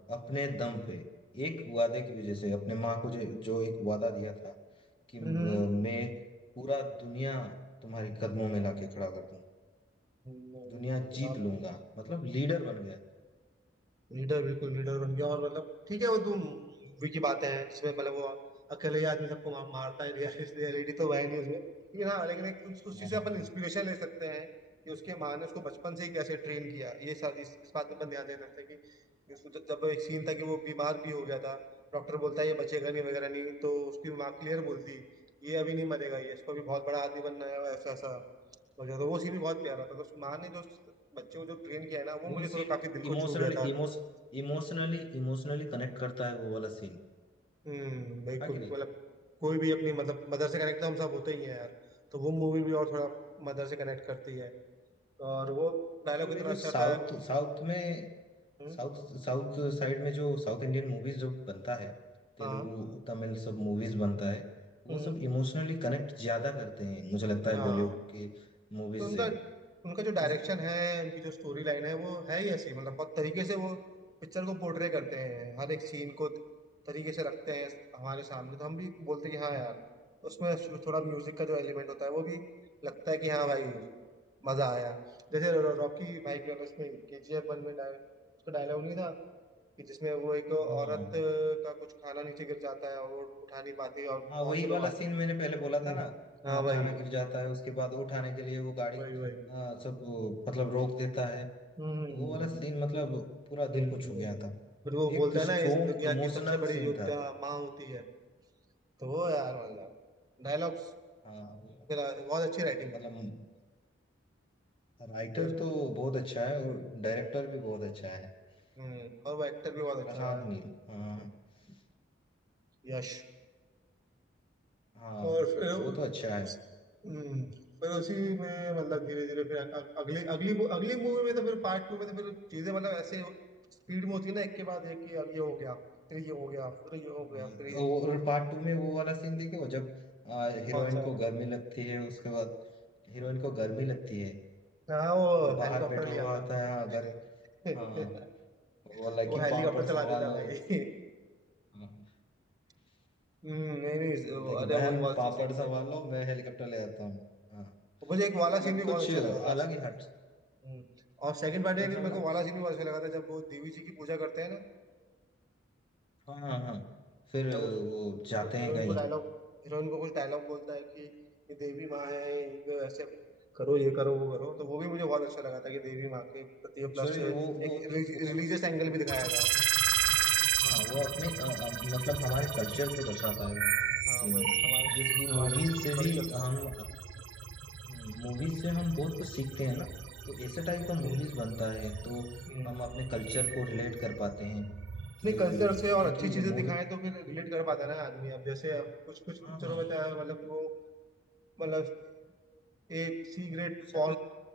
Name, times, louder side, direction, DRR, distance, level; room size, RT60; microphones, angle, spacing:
voice 1, 0.1-1.1 1.3-4.6 5.1-6.2 6.6-7.5 7.8-9.4 10.7-13.0 22.9-23.2 42.3-42.7 43.0-43.9 44.3-47.0 48.4-48.7 56.2-58.1 58.8-61.9 62.4-64.4 64.8-68.3 68.7-69.3 70.2-70.3 90.7-91.1 94.3-96.1 96.5-99.1 99.5-101.5 102.1-104.6 105.1-107.1 111.2-111.9 112.9-113.5 115.0-118.3 120.0-121.3 121.7-121.8 124.9-125.3 125.8-126.5 137.3-139.9 140.2-142.5 143.1-144.4 145.6-147.2 147.7-148.1 148.9-150.6 151.7-152.1 154.3-157.2 157.5-157.7 158.6-159.9 161.8-162.2 166.3-166.9 167.3-169.1 176.8-177.8 180.6-183.7 184.2-184.6 184.9-186.9 187.9-189.9 190.2-194.7 195.2-195.7 196.0-196.8 199.4-199.8 204.1-204.2, left 1 dB, 30° left, 6 dB, 1.2 m, -35 dB
voice 2, 5.2-5.6 10.2-10.9 11.2-11.5 14.1-18.4 18.7-21.6 21.9-24.5 24.8-28.8 29.3-31.6 31.9-35.0 35.4-38.2 38.8-40.7 41.1-43.7 47.6-48.9 49.4-51.7 52.1-54.5 55.2-57.0 58.6-58.8 62.4-62.7 64.9-65.2 67.5-67.9 69.0-69.3 69.8-73.8 74.3-76.3 76.9-79.8 80.2-82.5 82.8-83.8 84.4-85.0 85.3-88.0 88.5-89.2 89.8-91.8 92.0-94.9 95.8-96.0 96.4-97.0 99.0-99.4 101.8-102.5 103.7-104.3 104.8-106.1 106.5-108.0 109.0-109.9 110.4-110.9 111.9-112.9 115.4-115.5 118.8-120.4 121.2-121.3 122.8-123.2 125.2-126.0 126.4-126.5 127.0-127.5 127.8-133.4 133.9-135.8 136.1-137.8 140.7-141.2 144.9-146.5 147.6-148.3 148.9-149.0 149.3-150.9 153.4-155.7 158.0-159.6 160.6-160.9 161.2-164.6 167.3-167.7 168.6-169.2 169.6-171.1 171.5-173.1 173.5-176.5 176.7-177.3 177.6-179.5 184.1-184.9 185.3-185.6 186.0-186.5 191.0-191.2 192.5-192.8 195.2-200.7 201.6-201.9 202.9-204.2, right 1 dB, 20° right, 8 dB, 1.4 m, -34 dB
sound 1, 179.1-196.1, right 11 dB, 80° right, 0.6 m, -34 dB
23.0 x 21.5 x 7.2 m, 1.4 s
head